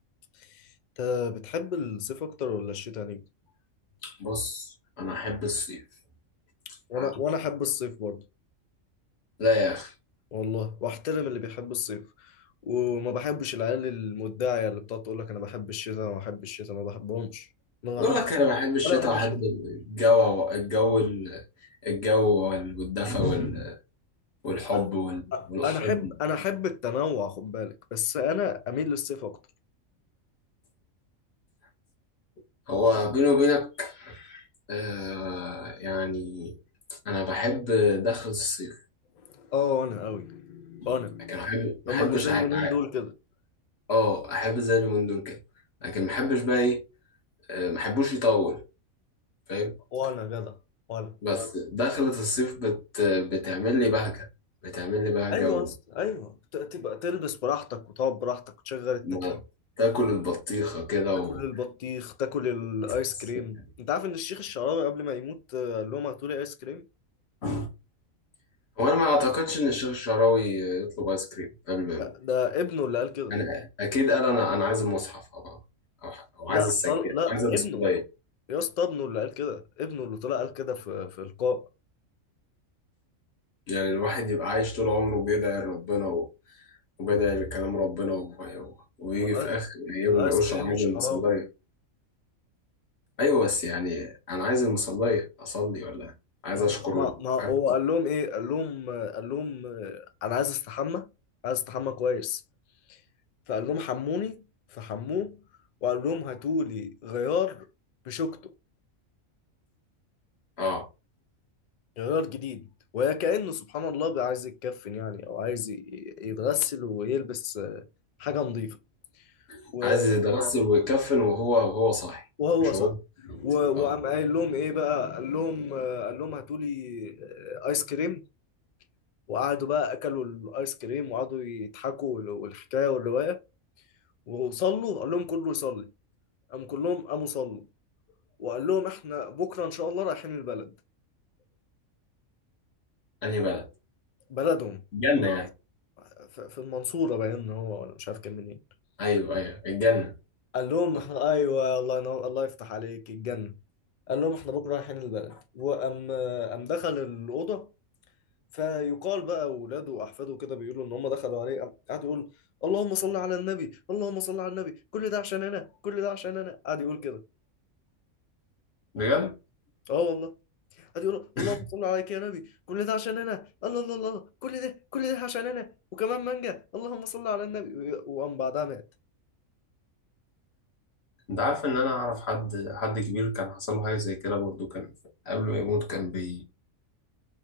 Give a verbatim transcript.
انت بتحب الصيف اكتر ولا الشتاء يعني؟ بص انا احب الصيف. وانا وانا احب الصيف برضه. لا يا اخي. والله واحترم اللي بيحب الصيف. وما بحبش العيال المدعية اللي بتقعد تقول لك انا بحب الشتاء، ما بحب الشتاء، ما بحبهمش. بقول انا لك انا بحب انا الشتاء بحب واحب الشتاء. الجو الجو الجو والدفى وال- والحب وال- انا احب والحضن. انا احب التنوع، خد بالك، بس انا اميل للصيف اكتر. هو بيني وبينك، آه يعني انا بحب دخلة الصيف، اه انا قوي. انا لكن احب ما هما احبش زي اليومين ع- دول كده. اه احب زي من دول كده، لكن ما احبش بقى ايه، آه، ما احبوش يطول، فاهم؟ وانا جدع. وانا بس دخلة الصيف بت بتعمل لي بهجة، بتعمل لي بهجة. ايوه يا اسطى، ايوه، ت- تبقى تلبس براحتك وتقعد براحتك وتشغل التكييف. وتاكل البطيخة كده تاكل و... البطيخ، تاكل الايس كريم. انت عارف ان الشيخ الشعراوي قبل ما يموت آه، قال لهم هاتوا لي ايس كريم. هو انا ما اعتقدش ان الشيخ الشعراوي يطلب ايس كريم قبل ما لا، يموت. ده ابنه اللي قال كده. يعني اكيد قال انا انا عايز المصحف، او او, أو عايز لا طل... السجاد، عايز لا ابنه. المصلية. يا اسطى ابنه اللي قال كده، ابنه اللي طلع قال كده في في القاء. يعني الواحد يبقى عايش طول عمره بيدعي لربنا و... وبيدعي لكلام ربنا و... ويجي في اخر ايامه ما الايس يقولش انا كريم عايز مش حرام. المصلية. ايوه بس يعني انا عايز المصلية اصلي، ولا عايز ما اشكر، ما ما فاهم؟ هو قال لهم ايه، قال لهم قال لهم آه، انا عايز استحمى. عايز استحمى كويس. فقال لهم حموني فحموه. وقال لهم هاتوا لي غيار بشوكته. اه. غيار جديد، وهي كأنه سبحان الله بقى عايز يتكفن يعني، او عايز ي- يتغسل ويلبس آه، حاجة نظيفة. و- عايز يتغسل ويكفن وهو وهو صاحي، وهو مش صح. هو. و- وقام اه. قايل لهم ايه بقى، قال لهم آه، قال لهم هاتوا لي آه، ايس كريم. وقعدوا بقى اكلوا الايس كريم وقعدوا يضحكوا والحكاية والرواية. وصلوا، قال لهم كله يصلي. قام كلهم قاموا صلوا. وقال لهم احنا بكرة ان شاء الله رايحين البلد. انهي بلد؟ بلدهم. جنة يعني. ف- في المنصورة باين هو، ولا مش عارف كان منين. ايوه ايوه الجنة. قال لهم احنا ايوه، الله ينور، الله يفتح عليك الجنة. قال لهم احنا بكره رايحين البلد، وقام قام دخل الأوضة. فيقال بقى اولاده واحفاده كده بيقولوا ان هم دخلوا عليه، قام قعد يقول اللهم صل على النبي، اللهم صل على النبي، كل ده عشان انا، كل ده عشان انا، قعد يقول كده. بجد؟ اه والله. قعد يقول اللهم صل عليك يا نبي، كل ده عشان انا، الله الله الله، كل ده كل ده عشان انا، وكمان مانجا، اللهم صل على النبي، وقام بعدها مات. انت عارف ان انا اعرف حد حد كبير كان حصل له حاجة زي كده برضه، كان قبل ما يموت كان بي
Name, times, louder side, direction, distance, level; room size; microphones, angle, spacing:
voice 1, 1.0-3.2 6.9-8.2 10.3-12.4 12.6-17.5 17.8-18.2 18.8-19.4 24.7-24.8 25.3-29.4 39.2-41.4 41.9-43.1 49.9-50.6 50.9-51.2 55.3-59.2 61.1-66.8 72.0-73.3 76.5-77.8 78.5-81.6 89.1-89.6 90.1-91.3 96.6-101.1 101.4-102.4 103.5-104.4 104.7-105.4 105.8-107.7 108.1-108.5 112.0-112.7 112.9-117.8 118.2-118.8 119.7-120.1 122.4-122.9 123.3-128.2 129.3-133.4 134.3-135.9 136.5-137.7 138.4-140.7 144.3-144.8 146.2-148.6 150.5-153.5 154.1-157.7 158.5-162.3 162.6-167.2 169.9-170.3 170.8-178.8, left 7 dB, 80° left, 0.4 m, -30 dB
voice 2, 4.0-5.8 6.9-7.1 9.4-9.9 18.0-21.4 21.8-23.8 24.4-25.2 25.5-26.1 32.7-34.4 34.7-36.6 37.0-38.7 41.3-42.7 43.9-45.4 45.8-46.8 47.5-48.6 49.5-49.7 51.2-54.3 54.6-55.7 59.0-59.4 59.8-61.4 67.4-67.7 68.8-72.1 73.3-75.6 76.0-78.0 83.7-86.3 87.0-88.7 89.0-91.5 93.2-96.1 96.4-97.1 97.4-97.6 110.6-110.9 119.5-122.2 122.6-122.9 123.8-123.9 143.2-143.7 144.9-145.5 149.0-150.1 168.9-169.3 171.4-171.6 181.3-184.9 185.3-186.4, left 3 dB, 55° left, 1.2 m, -27 dB
3.2 x 2.4 x 4.3 m
omnidirectional pair, 1.4 m